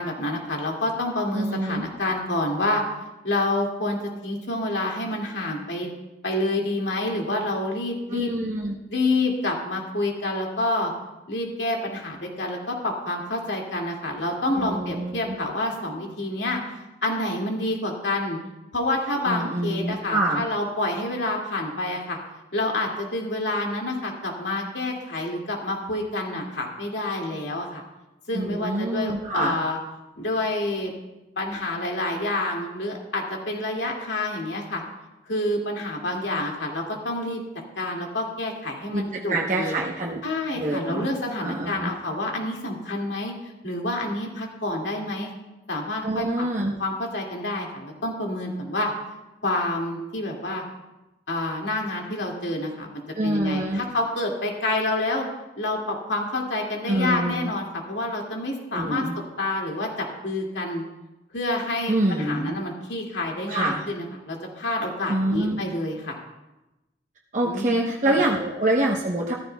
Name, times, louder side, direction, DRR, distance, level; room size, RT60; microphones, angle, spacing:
voice 1, 0.0-2.8 3.2-5.9 6.2-8.3 8.9-10.9 11.3-16.6 17.0-18.4 18.7-22.2 22.5-27.8 28.3-29.8 30.2-30.9 31.4-34.8 35.3-37.4 37.8-39.8 40.2-43.4 43.6-45.3 45.7-46.5 46.8-48.9 49.4-50.6 51.3-55.3 55.6-60.8 61.3-66.2 67.4-68.2, left 2 dB, 85° left, -1 dB, 2.3 m, -28 dB
voice 2, 1.3-1.8 8.1-8.8 14.6-15.3 19.2-20.4 28.3-29.5 38.9-40.2 40.5-41.1 41.4-41.9 46.0-46.7 53.1-53.8 56.9-57.5 58.7-59.1 61.9-62.5 63.5-63.8 65.1-65.6 67.3-69.3, right 1 dB, 45° right, -2 dB, 0.9 m, -26 dB
14.5 x 14.0 x 2.3 m, 1.0 s
head